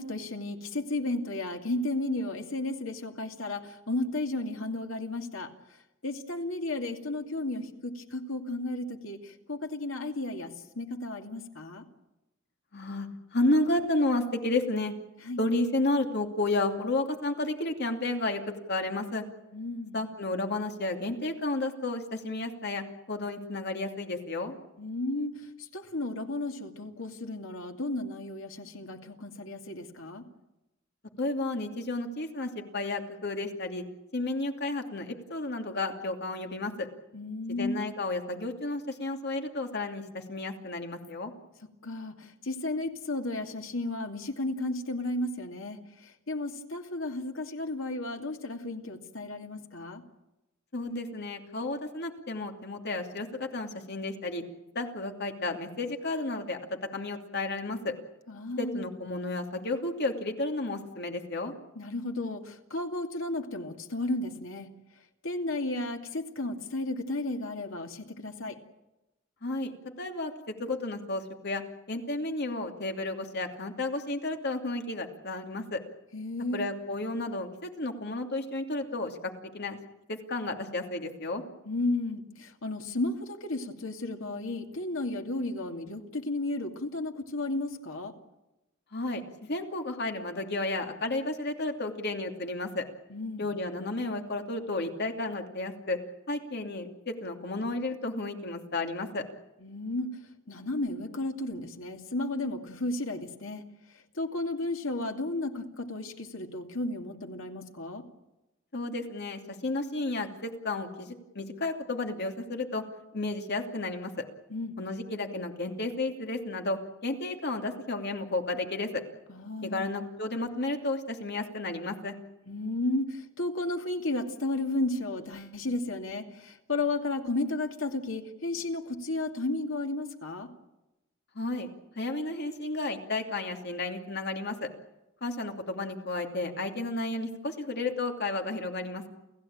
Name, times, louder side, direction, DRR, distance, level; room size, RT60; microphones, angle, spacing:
voice 1, 0.0-5.5 6.0-11.8 15.2-15.4 19.5-20.0 24.8-30.2 37.1-37.8 41.8-50.0 58.3-58.9 61.8-64.7 65.2-68.6 76.1-76.6 81.7-88.1 93.1-93.5 99.6-100.1 100.5-103.6 104.2-108.0 114.5-114.8 119.3-120.0 122.5-130.5, left 2 dB, 75° left, 4 dB, 2.6 m, -33 dB
voice 2, 12.7-14.9 15.4-19.2 19.9-24.5 31.2-33.8 34.1-36.9 37.6-41.3 50.7-54.4 54.7-57.9 58.6-61.5 69.4-69.7 70.0-71.6 71.9-75.8 76.5-79.8 80.1-81.4 88.9-92.8 93.4-96.0 96.3-99.2 108.7-112.8 113.1-114.2 114.8-119.0 119.6-122.2 131.3-131.7 131.9-134.7 135.2-139.1, left 2 dB, 55° left, 4 dB, 2.8 m, -32 dB
29.5 x 16.0 x 8.8 m, 0.97 s
head